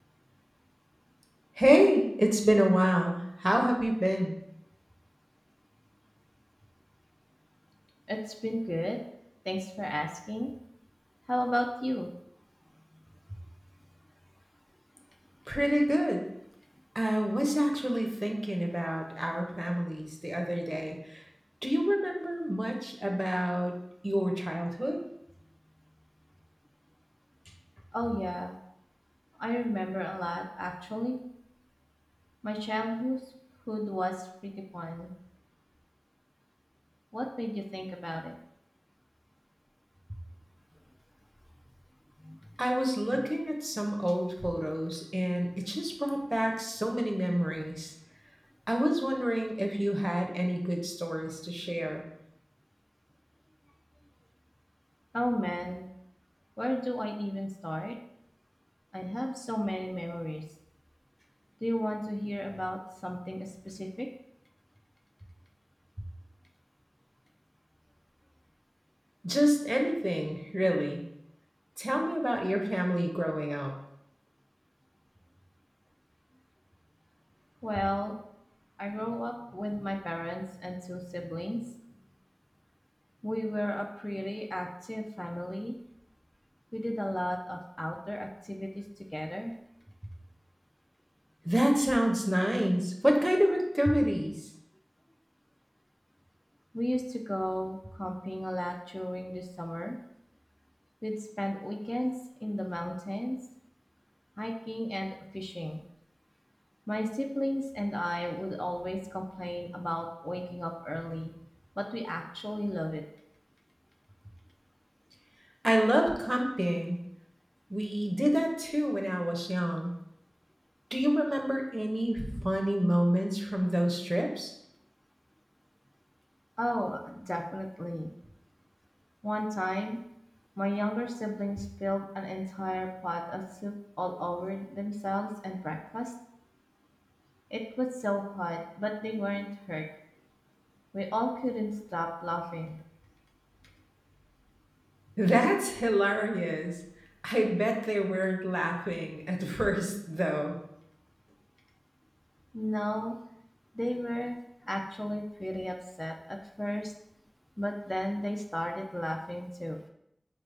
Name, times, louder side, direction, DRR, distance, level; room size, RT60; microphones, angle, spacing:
voice 1, 1.6-4.4 15.5-16.2 16.9-21.2 21.6-23.7 24.0-25.0 42.6-47.9 48.7-52.1 69.2-71.0 71.8-73.7 91.4-94.3 115.6-117.0 117.7-119.9 120.9-124.5 145.2-146.7 147.2-150.6, equal, 25° right, 2 dB, 0.7 m, -28 dB
voice 2, 8.1-9.0 9.5-10.5 11.3-12.1 27.9-28.6 29.4-31.2 32.4-33.2 33.7-35.1 37.1-38.3 42.2-42.4 55.1-55.9 56.6-58.0 58.9-60.4 61.6-64.1 77.6-78.2 78.8-81.6 83.2-85.7 86.7-88.8 89.1-89.5 96.7-100.0 101.0-102.1 102.4-103.4 104.4-105.8 106.9-111.3 111.8-113.0 126.6-128.1 129.2-130.0 130.6-136.1 137.5-139.8 140.9-142.8 152.5-153.2 153.7-154.4 154.7-156.9 157.6-159.8, equal, 25° left, 2 dB, 0.4 m, -34 dB
4.3 x 2.6 x 3.3 m, 0.77 s
wide cardioid pair, 40°, 0 cm